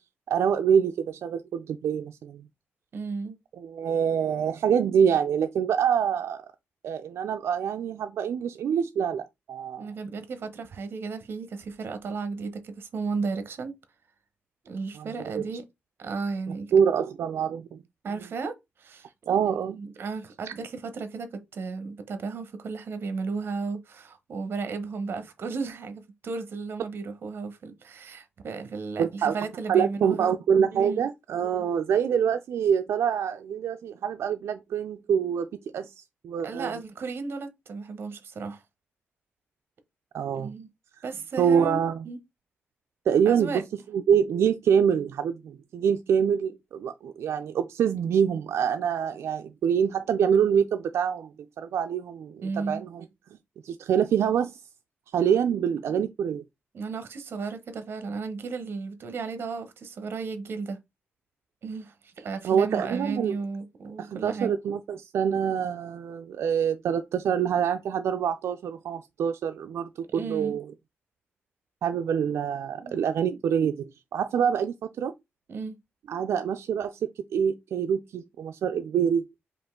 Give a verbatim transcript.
أروّق بالي كده، أشغّل Coldplay مثلًا. إمم. آآ الحاجات دي يعني، لكن بقى آآ إن أنا أبقى يعني حابة English، English لا، لأ. ف أنا كانت جات لي فترة في حياتي كده في كانت في فرقة طالعة جديدة كده اسمهم One Direction. One الفرقة Direction دي آه، يعني ك مشهورة أصلًا معروفة. عارفاها؟ آه، آه. إمم، أنا أوقات جات لي فترة كده كنت باتابعهم في كل حاجة بيعملوها، و وباراقبهم بقى في كل حاجة، في الtours اللي هُم بيروحوها وفي ال في في ال في وفي ح وفي الحفلات اللي حفلاتهم بقى بيعملوها. وكل إمم. حاجة، آه، زي دلوقتي طالع جيل دلوقتي حابب أوي Blackpink وBTS و لأ، الكوريين دُولة ما باحبهمش بصراحة. آه، إمم، بس هو إمم. تقريبًا أذواق. بُصّي في جي جيل كامل حاببهم، في جيل كامل م يعني obsessed بيهم، أنا يعني الكوريين حتى بيعملوا الmakeup بتاعهم، بيتفرّجوا عليهم، إمم. متابعينهم، أنتِ مش متخيّلة في هوس حاليًا بالأغاني الكورية. أنا أختي الصغيرة كده فعلًا، أنا الجيل اللي بتقولي عليه ده آه، أختي الصغيرة هي الجيل ده. إمم، هو أفلام تقريبًا وأغاني و وكل حاجة. حداشر، اتناشر سَنة آآ تلتاشر لح لحد أربعتاشر وخمستاشر برضه إمم. كُلّه حابب ال الأغاني الكورية دي، وعارفة بقى بقى لي فترة إمم. قاعدة ماشية بقى في سكة إيه، كايروكي ومسار إجباري.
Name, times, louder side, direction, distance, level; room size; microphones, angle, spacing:
voice 1, 0.3-2.4 3.6-6.4 6.8-9.9 15.0-15.1 15.4-15.5 16.7-17.8 19.3-19.8 20.5-20.6 29.0-29.3 29.7-35.5 35.7-36.7 40.1-40.5 41.4-42.1 43.1-43.6 43.9-51.3 51.6-53.1 53.6-54.6 55.1-56.4 62.4-63.3 64.0-70.7 71.8-75.1 76.1-79.3, right 8 dB, 75° right, 0.3 m, -25 dB
voice 2, 2.9-3.4 9.8-13.7 14.6-15.6 16.0-16.7 18.0-19.1 19.8-30.3 30.7-31.1 31.4-31.7 36.4-38.6 40.4-40.7 41.0-42.2 43.3-43.6 52.4-52.8 55.3-55.5 56.7-60.8 61.6-64.6 70.1-70.6 72.8-73.0 75.5-75.8, right 4 dB, 55° right, 0.9 m, -34 dB
5.1 x 2.5 x 3.6 m
wide cardioid pair, 145°, 5 cm